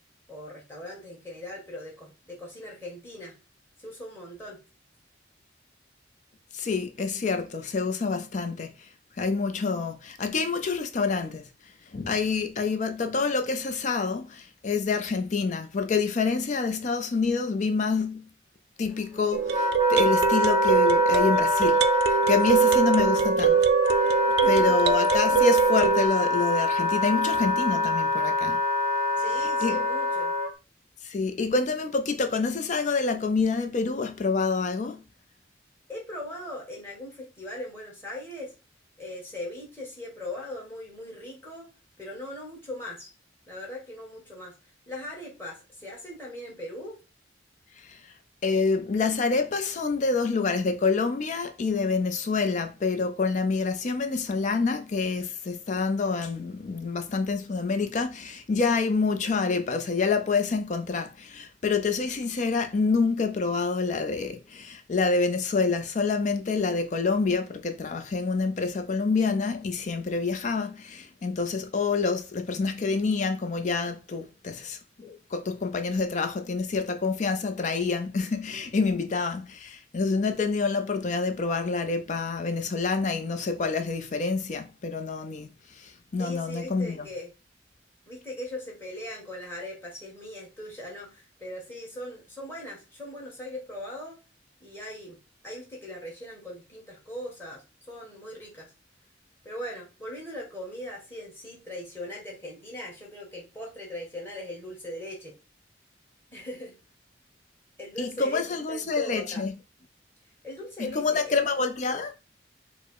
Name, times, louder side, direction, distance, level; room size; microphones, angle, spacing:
voice 1, 0.3-3.3 3.8-4.6 24.3-24.7 29.2-30.3 35.9-38.5 39.0-41.7 42.0-43.1 43.5-44.5 44.9-46.9 86.2-87.3 88.1-94.2 94.6-95.2 95.4-98.7 99.4-105.3 106.3-106.8 107.8-108.4 108.7-109.4 110.4-111.4, left 1 dB, 15° left, 1.6 m, -39 dB
voice 2, 6.5-8.9 9.2-11.5 11.9-18.3 18.8-23.7 24.5-28.6 29.6-29.8 31.0-35.0 47.8-48.1 48.4-87.0 108.0-109.5 110.8-112.1, left 4 dB, 40° left, 0.4 m, -27 dB
Wind instrument woodwind instrument, 18.9-30.5, left 2 dB, 10° right, 1.1 m, -25 dB
sound 1, 19.3-26.1, right 7 dB, 60° right, 0.4 m, -23 dB
4.6 x 2.1 x 4.6 m
head